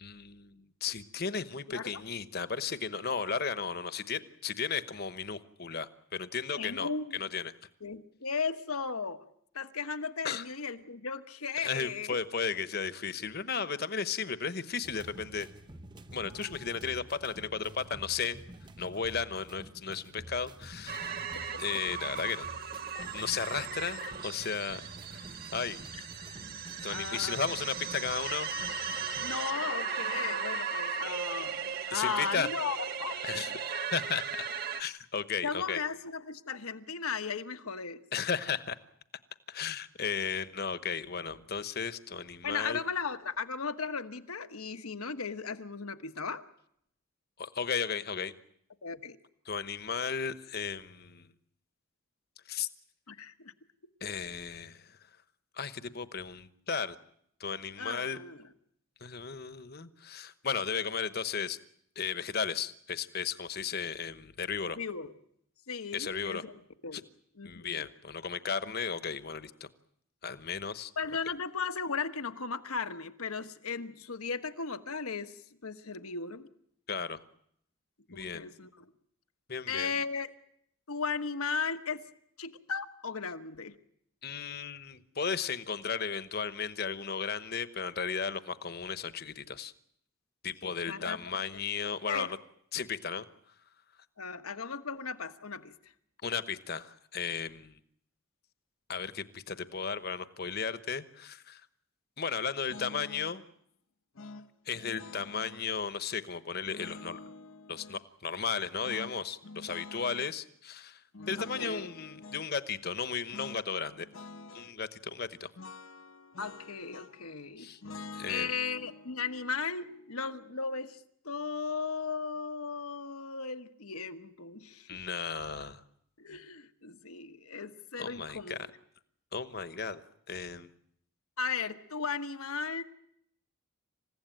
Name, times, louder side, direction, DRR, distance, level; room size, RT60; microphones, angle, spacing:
voice 1, 0.0-7.5 10.2-10.4 11.6-15.5 16.1-18.4 18.8-21.2 21.6-22.5 23.1-24.8 25.1-25.2 25.5-25.8 26.8-28.5 31.9-32.5 33.2-33.5 33.9-34.3 34.8-35.8 38.1-38.8 39.5-42.8 47.4-48.3 49.5-51.3 52.5-52.7 54.0-54.9 55.6-56.9 57.4-58.2 59.0-61.6 62.0-64.8 65.9-66.4 66.9-67.0 67.4-69.7 70.2-70.9 76.9-77.2 78.1-78.4 79.5-79.9 84.2-89.7 90.4-92.4 92.7-93.2 96.2-97.8 98.9-101.6 102.2-103.4 104.7-107.2 107.7-111.0 111.3-114.1 114.5-115.5 117.6-117.8 118.1-118.5 124.9-125.8 128.0-128.6 129.3-130.0 130.3-130.7, left 6 dB, 45° left, 13 dB, 1.0 m, -35 dB
voice 2, 1.7-2.0 6.6-7.3 7.8-9.2 9.5-12.2 16.4-16.5 26.9-27.4 29.2-33.6 35.4-38.0 42.4-46.4 48.8-49.2 53.1-53.5 57.8-58.5 64.7-65.1 65.7-66.5 66.8-67.0 67.4-67.9 71.0-76.5 78.1-78.9 79.7-80.3 80.9-82.0 82.4-83.8 90.6-91.4 92.1-92.3 94.2-95.9 111.4-111.9 116.4-117.7 118.3-125.1 126.2-128.6 131.4-132.8, left 5 dB, 90° left, 9 dB, 1.3 m, -36 dB
sound 1, 14.8-29.4, right 1 dB, 20° right, 0.9 m, -50 dB
sound 2, 20.9-34.8, right 6 dB, 45° right, 1.5 m, -37 dB
sound 3, 102.7-103.4 104.2-105.6 106.6-108.0 108.8-110.3 111.1-112.5 113.3-113.7 113.9-114.7 115.6-117.3 117.8-120.9, left 3 dB, 70° left, 1.0 m, -47 dB
28.0 x 16.0 x 9.2 m, 0.71 s
head